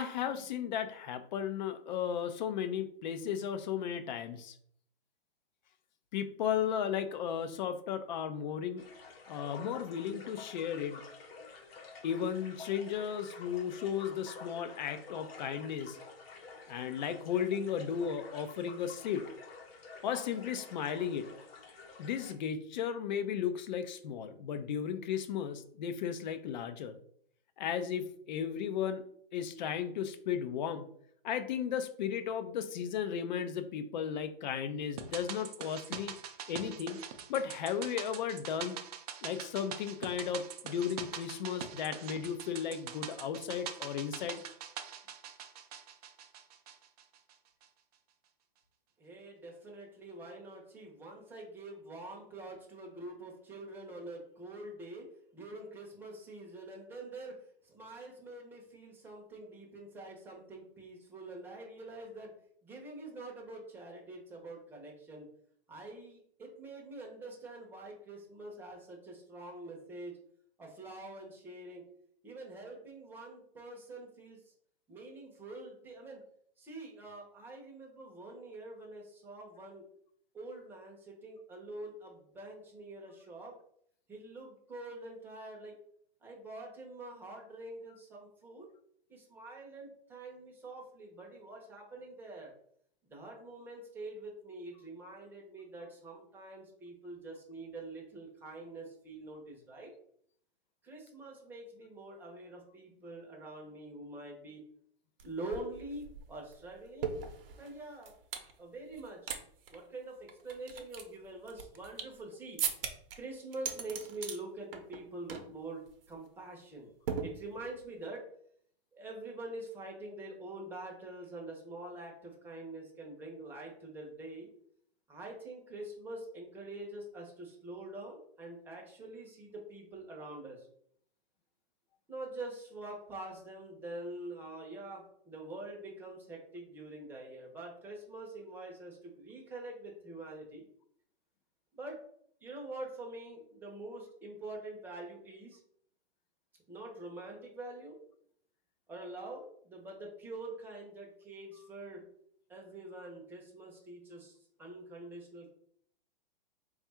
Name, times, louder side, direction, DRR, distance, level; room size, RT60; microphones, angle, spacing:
voice 1, 0.0-4.6 6.1-8.8 9.3-11.0 12.0-16.0 16.7-19.3 20.0-21.3 22.0-27.0 27.6-29.0 29.3-30.9 31.2-36.1 36.5-37.0 37.3-38.8 39.2-44.4, left 8 dB, 50° left, 10 dB, 0.5 m, -35 dB
sound 1, 8.8-22.3, left 4 dB, 75° left, 0.9 m, -50 dB
sound 2, 35.0-47.3 47.6-47.7, right 8 dB, 40° right, 0.5 m, -44 dB
voice 2, 49.0-55.0 55.3-57.3 57.6-62.3 62.6-65.2 65.7-70.1 70.6-71.8 72.2-74.4 74.9-76.2 76.6-79.8 80.3-83.5 84.1-85.7 86.2-88.7 89.1-92.5 93.1-99.9 100.8-104.6 105.2-107.1 107.6-108.1 108.6-109.3 109.7-112.6 113.1-115.8 116.1-116.9 117.2-118.2 118.9-124.5 125.1-130.7 132.1-140.7 141.7-142.0 142.4-145.6 146.7-148.0 148.9-152.0 152.5-155.5, right 2 dB, 5° right, -1 dB, 0.7 m, -45 dB
sound 3, 105.2-105.3 105.5-108.5 108.9-109.4 109.7-109.8 110.3-112.2 112.6-113.2 113.5-114.4 114.7-115.0 115.3-115.6 115.9-116.1 117.1-117.8, right 7 dB, 65° right, 0.8 m, -39 dB
3.4 x 2.4 x 4.2 m, 0.65 s
hypercardioid pair, 140°, 30 cm